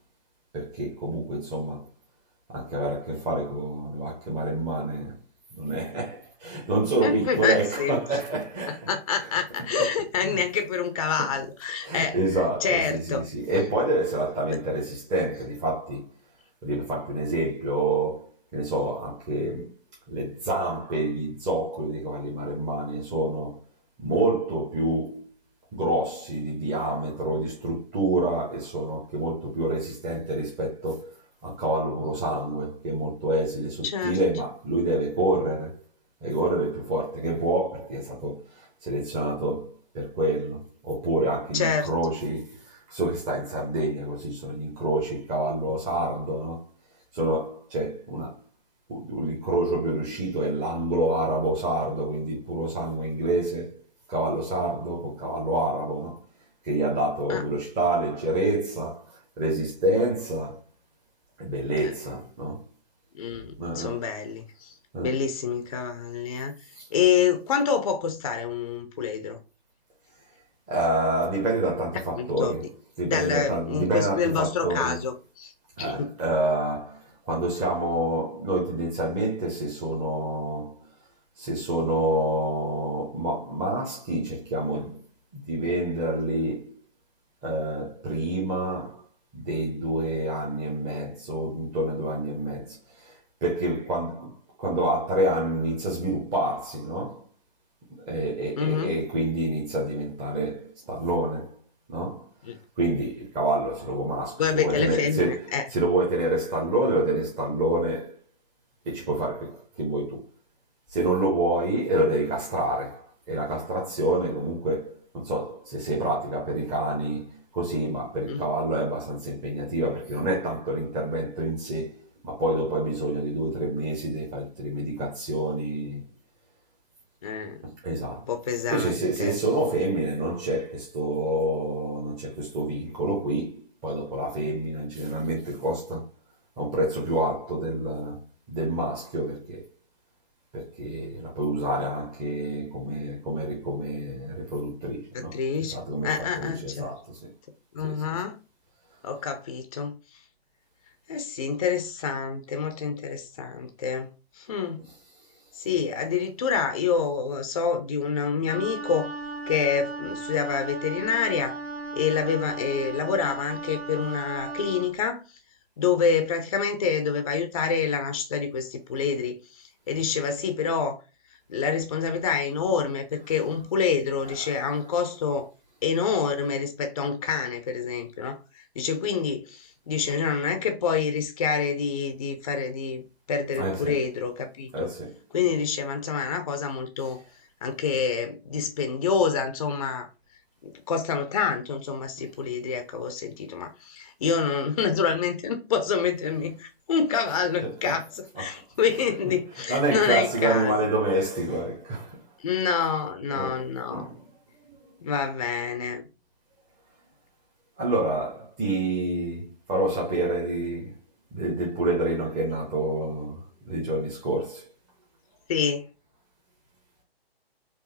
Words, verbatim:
perché comunque insomma anche avere a che fare con le vacche maremmane non è, non sono piccole, sì. Ecco. Neanche per un cavallo, eh, esatto, certo. Sì, sì, sì. E poi deve essere altamente resistente. Difatti, per farti un esempio, che ne so, anche le zampe, gli zoccoli dei cavalli maremmani sono molto più grossi di diametro, di struttura, e sono anche molto più resistenti rispetto a un cavallo puro sangue, che è molto esile, sottile, certo. Ma lui deve correre, e correre il più forte che può, perché è stato selezionato per quello. Oppure anche certo. Gli incroci, so che sta in Sardegna, così sono gli incroci, il cavallo sardo, no? Sono, c'è una, un incrocio più riuscito è l'anglo arabo-sardo, quindi il puro sangue inglese, cavallo sardo con cavallo arabo, no? Che gli ha dato velocità, leggerezza, resistenza e bellezza, no? Mm, eh. Sono belli, eh. Bellissimi i cavalli, eh? E quanto può costare un puledro? Uh, dipende da tanti eh, fattori. Dipende dal, da tanti, dipende da tanti nel vostro fattori. Caso. Eh, uh, quando siamo noi tendenzialmente, se sono se sono ma, maschi, cerchiamo di venderli eh, prima dei due anni e mezzo, intorno ai due anni e mezzo, perché quando, quando ha tre anni inizia a svilupparsi, no? E, e, mm-hmm. e quindi inizia a diventare stallone, no? Quindi il cavallo, se lo vuoi maschio, se, tenere, se, eh. se lo vuoi tenere stallone, lo tieni stallone e ci puoi fare che, che vuoi tu. Se non lo vuoi, lo devi castrare, e la castrazione comunque, non so se sei pratica per i cani così, ma per il cavallo è abbastanza impegnativa, perché non è tanto l'intervento in sé, ma poi dopo hai bisogno di due o tre mesi, devi fare tutte le medicazioni. Eh, esatto. Un po' pesante. Invece, se, se sono femmine non c'è questo, non c'è questo vincolo qui, poi dopo la femmina generalmente costa a un prezzo più alto del, del maschio, perché perché la puoi usare anche come, come, come riproduttrice, no? Esatto, come eh, eh, esatto, sì. Sì, uh-huh. Sì. Ho capito. Eh sì, interessante, molto interessante. Hmm. Sì, addirittura io so di un, un mio amico che studiava veterinaria e, l'aveva, e lavorava anche per una clinica dove praticamente doveva aiutare la nascita di questi puledri. E diceva sì, però la responsabilità è enorme, perché un puledro, dice, ha un costo enorme rispetto a un cane, per esempio, no? Dice, quindi dice, no, non è che puoi rischiare di, di, fare, di perdere il eh puledro, sì. Capito? Eh sì. Quindi diceva, insomma, è una cosa molto anche dispendiosa, insomma, costano tanto, insomma, questi puledri, ecco, avevo sentito, ma io non, naturalmente non posso mettermi un cavallo in casa, quindi non è il classico animale domestico, ecco. No, no, no, va bene. Allora ti farò sapere di, de, del puledrino che è nato nei giorni scorsi. Sì.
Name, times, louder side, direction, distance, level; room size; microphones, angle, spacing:
voice 1, 0.5-1.9 2.5-5.2 5.6-8.9 9.1-10.4 11.8-16.1 16.6-19.7 20.1-23.6 24.0-25.3 25.7-31.1 31.4-35.8 36.2-46.6 47.1-48.4 48.9-53.8 54.1-56.2 56.6-60.6 61.4-62.7 63.3-64.1 64.9-65.3 66.8-66.9 70.7-75.0 75.8-80.9 81.4-85.0 85.3-86.7 87.4-89.0 89.3-97.2 98.0-101.6 101.9-102.3 102.8-108.2 108.8-110.2 110.9-126.0 127.6-128.3 128.7-136.1 136.6-138.2 138.5-139.6 140.5-147.3 147.8-148.0 154.9-155.0 173.2-173.5 174.2-175.1 183.5-184.1 184.7-185.2 187.0-187.2 197.3-197.4 197.6-198.0 198.3-202.2 202.7-202.8 203.3-204.3 204.6-204.7 207.8-210.9 211.3-213.4 213.7-214.6, right 1 dB, 15° right, 0.8 m, -28 dB
voice 2, 7.0-8.0 8.7-12.2 12.6-13.2 33.8-34.2 41.5-41.9 57.3-57.4 61.8-61.9 63.1-64.7 65.0-66.5 66.9-69.4 72.2-72.6 73.0-75.5 75.8-76.1 98.6-98.9 102.5-102.6 104.4-105.7 118.3-118.4 127.2-127.6 128.3-129.3 145.3-145.8 146.0-146.9 147.7-148.4 149.0-149.9 151.1-154.1 154.4-154.9 155.5-159.1 159.5-161.5 161.9-165.2 165.8-171.0 171.5-175.5 175.8-184.9 185.3-187.2 187.6-190.1 190.6-200.7 202.4-204.1 205.0-206.0 215.5-215.9, left 6 dB, 35° left, 0.5 m, -27 dB
Wind instrument woodwind instrument, 158.5-164.9, right 3 dB, 75° right, 1.7 m, -36 dB
4.7 x 2.5 x 2.7 m
figure-of-eight pair, 135°, 31 cm